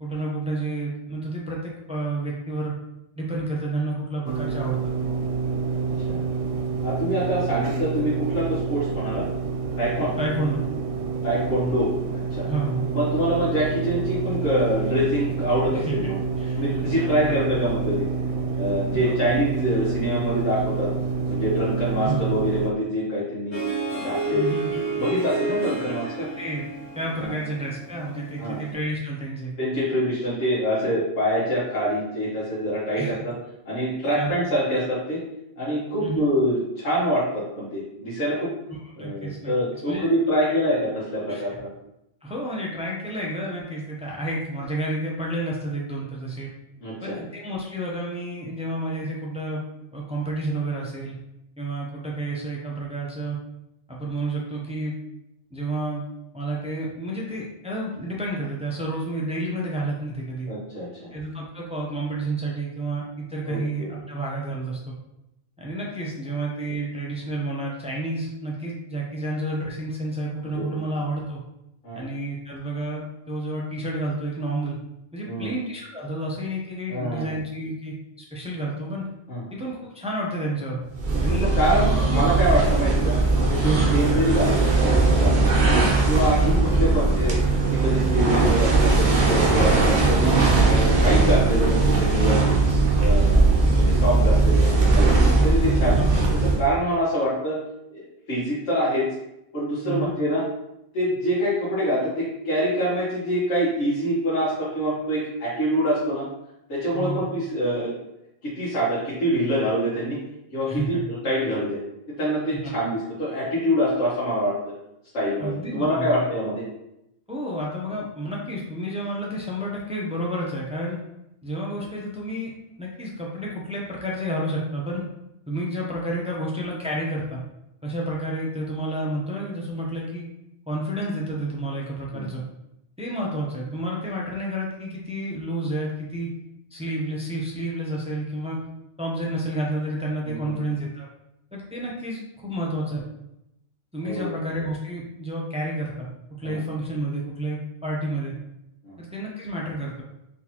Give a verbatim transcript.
कुठं ना कुठं जे म्हणतो ते प्रत्येक अ, व्यक्तीवर डिपेंड करतं त्यांना कुठल्या प्रकारचे आवडतात. हां, तुम्ही आता सांगितलं तुम्ही कुठला तो स्पोर्ट्स म्हणालात? टायक्वान तायक्वांदो. तायक्वांदो. अच्छा. हां. मग तुम्हाला मग जॅकी चॅनची पण क ड्रेसिंग आवडत असेल मग? तुम्ही तशी ट्राय करता का मग कधी? अ, जे चायनीज सिनेमामध्ये दाखवतात म्हणजे ड्रंकन मास्टर वगैरे मध्ये जे काही त्यांनी हं, घातलेलं हं, हं. बघितलं असेल ना ड्रंकन मास्टर? ते त्या प्रकारचे ड्रेस का? म्हणजे ते हां. किती ट्रेडिशनल त्यांचे. त्यांचे ट्रेडिशनल ते असे पायाच्या खालीचे असे जरा टाईट असतात आणि ट्रॅक हां. पॅन्ट सारखे असतात ते आणि हं, खूप हं. अ, छान वाटतात पण ते. दिसायला खूप हो, अ, नक्कीच, तर नक्कीच. तो म्हणजे कधी ट्राय केलाय का तसल्या प्रकारचा? हो, म्हणजे ट्राय केलंय एकदा नक्कीच. ते तर आहेच. माझ्या घरी ते पडलेले असतात एक दोन तर तसे. पण अच्छा. ते मोस्टली बघा मी जेव्हा माझ्या इथे कुठं अ, कॉम्पिटिशन वगैरे असेल किंवा कुठं काही असं एका प्रकारचं आपण म्हणू शकतो, की जेव्हा मला ते म्हणजे ते अ, डिपेंड करतं. ते असं रोज मी डेलीमध्ये घालत नाही ते कधी. अच्छा, अच्छा. ते तर फक्त कॉ कॉम्पिटिशनसाठी किंवा इतर काही ओके. आपल्या भागात घालत असतो. आणि नक्कीच जेव्हा ते ट्रेडिशनल म्हणा, चायनीज नक्कीच जॅकी चॅनचा जो ड्रेसिंग सेन्स आहे कुठे ना कुठे ओके. मला आवडतो. हां. आणि त्यात बघा तो जेव्हा टी-शर्ट घालतो एक नॉर्मल म्हणजे हं. प्लेन टी-शर्ट घालतो. असंही नाही की काही हां. डिझाइनची की स्पेशल घालतो. पण हं. ती पण खूप छान वाटते त्यांच्यावर. आणि त्याचं कारण मला काय वाटतं माहिती आहे का? म्हणजे तुम्ही प्लेन जरी घातलं किंवा अजून कुठले पण ते काही घातलेलं किंवा अ, टॉप घातलेलं तरी ते छान वाटतं. त्याचं कारण मला असं वाटतं बेसिक तर आहेच, पण दुसरं हं, म्हणजे ना, ते जे काही कपडे घालतात ते कॅरी करण्याची जी काही इझीपणा असतो किंवा तो एक ॲटिट्यूड असतो ना, त्याच्यामुळे हो. पण ती स अ, किती साधं, किती ढिल्लं घालू द्या त्यांनी किंवा किती टाईट घालू द्या. ते त्यांना ते हां, छान दिसतं. तो ॲटिट्यूड असतो असं मला वाटतं स्टाईलमध्ये. अगदी तुम्हाला काय बरोबर. वाटतं यामध्ये? हो, आता बघा नक्कीच तुम्ही जे म्हणलं ते शंभर टक्के बरोबरच आहे. कारण जेव्हा गोष्ट येते तुम्ही नक्कीच कपडे कुठल्याही प्रकारचे घालू शकता. पण तुम्ही ज्या प्रकारे त्या गोष्टीला कॅरी करता, कशाप्रकारे ते तुम्हाला म्हणतो ना, की जसं म्हटलं, की कॉन्फिडन्स देतं ते तुम्हाला एका हं, प्रकारचं. ते महत्त्वाचं आहे. तुम्हाला ते मॅटर नाही करत, की किती लूज आहेत, किती स्लीव्हलेस स्लीव्हलेस असेल किंवा टॉप जरी नसेल घातला तरी त्यांना ते हं, हं. कॉन्फिडन्स देतं. तर ते नक्कीच खूप महत्त्वाचं आहे. तुम्ही ज्या ओके. प्रकारे गोष्टी जेव्हा कॅरी करता, कुठल्याही हं, फंक्शनमध्ये, कुठल्याही पार्टीमध्ये, हं. तर ते नक्कीच मॅटर करतं.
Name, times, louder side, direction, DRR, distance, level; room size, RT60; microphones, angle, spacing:
voice 1, 0.0-2.8 3.2-4.9 10.2-10.7 12.4-12.8 15.7-16.6 16.9-17.6 19.0-19.4 22.0-22.4 24.3-24.7 26.4-26.6 26.9-29.5 33.0-33.2 34.1-34.4 36.0-36.2 39.0-39.5 39.9-40.0 40.4-40.6 41.3-41.6 42.2-46.5 47.0-49.6 49.9-51.2 51.6-53.4 53.9-55.0 55.5-56.1 56.3-60.5 61.1-64.9 65.6-71.4 71.9-74.8 75.1-79.1 79.5-80.8 81.2-82.2 83.6-83.8 86.4-86.6 90.0-90.1 95.9-96.1 99.8-100.1 104.5-104.7 106.9-107.2 110.7-111.0 112.6-112.7 115.4-116.3 117.3-121.0 121.4-122.5 122.8-125.0 125.5-127.4 127.8-130.2 130.7-132.4 133.0-136.3 136.7-138.6 139.0-141.1 141.5-143.0 143.9-148.3 149.0-150.0, right 1 dB, 10° right, -3 dB, 0.4 m, -30 dB
sound 1, 4.2-22.7, right 5 dB, 85° right, 0.9 m, -28 dB
voice 2, 5.7-6.2 6.8-9.2 9.8-10.1 11.2-11.9 12.1-12.5 12.9-16.2 16.5-18.1 18.5-20.9 21.3-23.6 23.9-24.4 24.9-26.3 27.2-27.3 28.4-28.6 29.6-33.3 33.6-35.2 35.6-38.5 39.0-41.7 46.8-47.2 60.4-61.1 63.5-63.9 70.4-70.8 71.8-72.1 75.2-75.5 76.9-77.4 79.3-79.4 81.1-85.7 86.1-87.3 87.6-90.3 90.7-92.6 93.0-95.1 95.4-96.1 96.6-97.6 97.9-99.1 99.5-100.5 100.9-106.3 106.7-107.9 108.4-110.2 110.5-111.8 112.2-114.5 115.1-116.6 132.1-132.3 140.2-140.6 144.0-144.3 146.4-146.6 148.8-149.0, equal, 75° left, -9 dB, 1.5 m, -25 dB
Harp, 23.5-28.7, right 4 dB, 35° left, 1.7 m, -30 dB
sound 2, 80.9-96.8, right 3 dB, 45° right, 0.8 m, -19 dB
4.2 x 3.3 x 2.9 m, 0.85 s
omnidirectional pair, 1.2 m